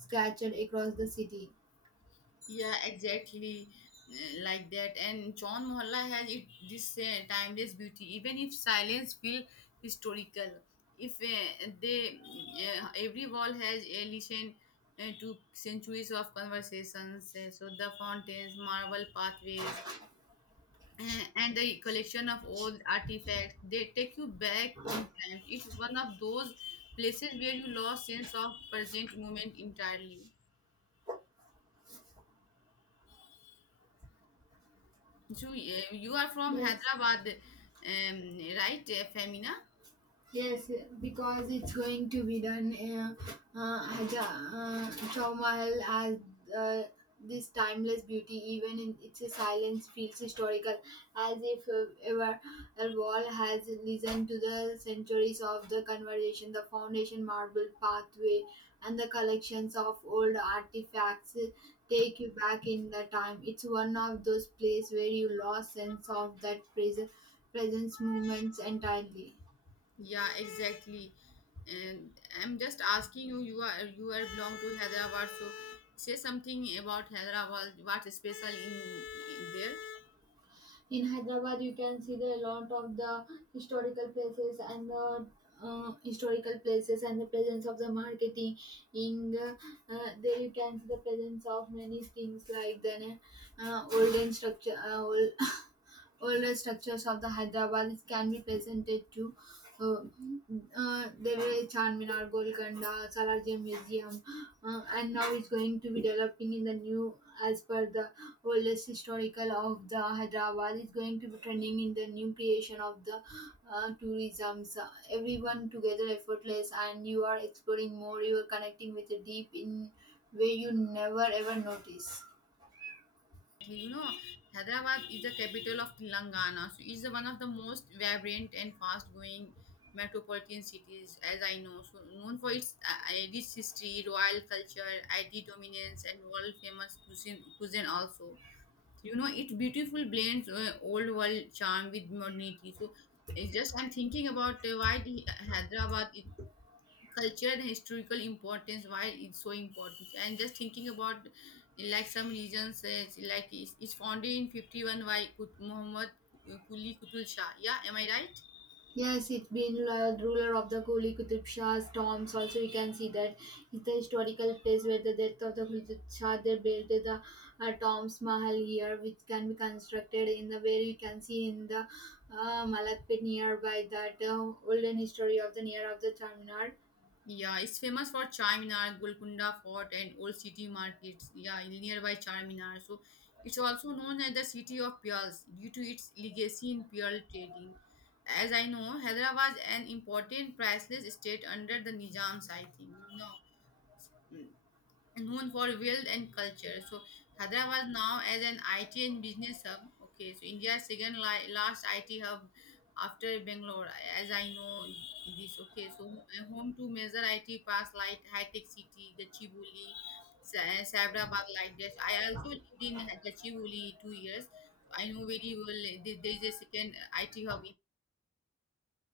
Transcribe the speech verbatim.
scattered across the city. Yeah, exactly, uh, like that. And John Mohalla has it, this uh, timeless beauty, even if silence feel historical. If uh, they uh, every wall has a listen uh, to centuries of conversations. Uh, so the fountains, marble pathways, uh, and the collection of old artifacts, they take you back in time. It's one of those places where you lost sense of present moment entirely. So uh, you are from Yes. Hyderabad, um, right, uh, Femina? Yes, because it's going to be done uh, uh, Haja, uh, Chowmahal as uh, this timeless beauty, even in its silence, feels historical, as if uh, ever a wall has listened to the centuries of the conversation, the foundation marble pathway, and the collections of old artifacts uh, take you back in the time. It's one of those places where you lost sense of that present presence movements entirely. Yeah, exactly. And I'm just asking you. You are you are belong to Hyderabad, so say something about Hyderabad. What's special in, in there? In Hyderabad, you can see the, a lot of the historical places and the uh, historical places and the presence of the marketing. In the, uh, there, you can see the presence of many things like the uh, olden structure, uh, old, older structures of the Hyderabad can be presented to. Uh, uh, there is Charminar, Golconda, Salarjung Museum, uh, and now it's going to be developing in the new as per the oldest historical of the Hyderabad is going to be trending in the new creation of the uh, tourism. So everyone together effortless and you are exploring more, you are connecting with a deep in way you never ever notice. You know, Hyderabad is the capital of Telangana, so it's one of the most vibrant and fast-growing metropolitan cities, as I know. So known for its uh, rich history, royal culture, I T dominance, and world-famous cuisine, cuisine also. You know, it beautiful blends uh, old world charm with modernity. So it's just I'm thinking about uh, why the Hyderabad is culture and historical importance, why it's so important. And just thinking about like some regions uh, like it's, it's founded in fifty-one by Kut- Muhammad Kuli Kutul Shah. Yeah, am I right? Yes, it's been uh, ruler of the Kuli Qutub Shah's tombs. Also, you can see that it's the historical place where the death of the Kuli Qutub Shah they built the uh, tombs Mahal here, which can be constructed in the where you can see in the uh, Malakpet nearby that uh, olden history of the near of the Charminar. Yeah, it's famous for Charminar, Golconda Fort, and old city markets. Yeah, nearby Charminar. So it's also known as the city of pearls due to its legacy in pearl trading. As I know, Hyderabad was an important priceless state under the Nizams, I think. You know, mm, known for wealth and culture. So Hyderabad now as an I T and business hub. Okay, so India's second li- last I T hub after Bangalore, as I know this. Okay, so uh, home to major I T parks like High Tech City, Gachibowli, Sa- Sabdabad, like this. I also lived in Gachibowli two years. I know very well. uh, there there is a second I T hub in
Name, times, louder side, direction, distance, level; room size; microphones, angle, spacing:
voice 1, 0.1-1.5 12.5-12.7 19.6-20.1 21.0-21.2 22.6-22.7 24.8-25.0 31.1-31.2 31.9-32.0 36.5-36.8 40.3-46.9 47.2-67.1 67.5-69.4 80.6-85.3 85.6-119.9 120.3-122.3 122.8-123.0 124.1-124.2 143.4-143.5 145.5-145.6 147.1-147.2 158.9-176.7 187.5-187.8 205.8-206.2 210.0-210.2 212.0-212.5 212.9-213.1 214.5-215.0 217.5-217.7, right 2 dB, 20° right, 1.2 m, -35 dB
voice 2, 2.5-10.6 11.0-14.5 15.0-19.8 21.0-30.3 33.4-33.5 35.3-39.6 65.4-65.5 65.9-66.2 67.9-68.8 70.0-71.3 71.7-80.1 123.6-129.5 129.9-138.4 139.0-143.0 143.4-146.3 147.1-156.1 156.4-159.0 177.3-183.0 183.4-187.7 188.3-193.4 194.3-194.5 195.1-210.3 210.5-214.5 214.9-217.7, left 6 dB, 60° left, 0.5 m, -38 dB
3.2 x 2.4 x 4.3 m
head